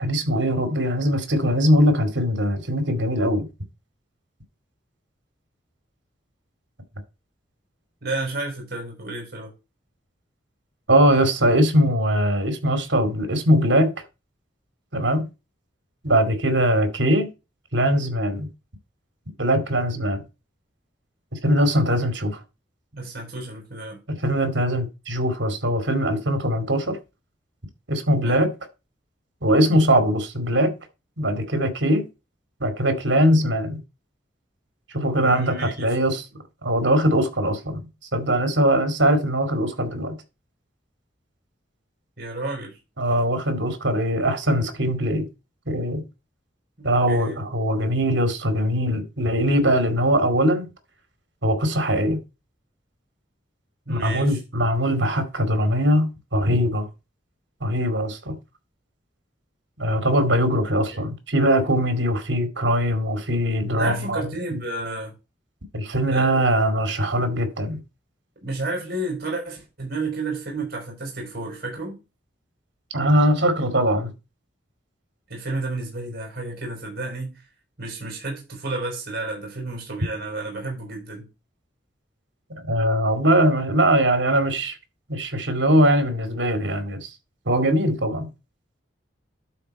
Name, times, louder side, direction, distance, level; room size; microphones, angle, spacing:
voice 1, 0.0-3.5 10.9-13.9 14.9-15.3 16.0-17.3 17.7-18.5 19.4-20.2 21.3-22.4 24.2-27.0 27.9-28.5 29.4-30.7 31.2-32.0 32.6-33.8 34.9-37.8 38.1-40.2 43.0-45.3 45.7-46.0 46.8-50.7 51.4-52.2 53.9-56.9 57.6-58.4 59.8-64.2 64.5-64.6 65.7-67.8 72.9-74.1 82.6-84.8 85.1-87.1 87.5-88.3, equal, 70° right, 2.4 m, -21 dB
voice 2, 8.0-9.5 22.9-24.0 28.2-28.4 35.2-36.0 42.2-42.7 46.8-47.4 53.9-54.4 60.9-61.0 63.7-65.1 66.1-66.4 68.4-72.0 75.3-77.3 77.8-81.2, right 2 dB, 55° right, 5.6 m, -31 dB
12.0 x 4.4 x 4.2 m
head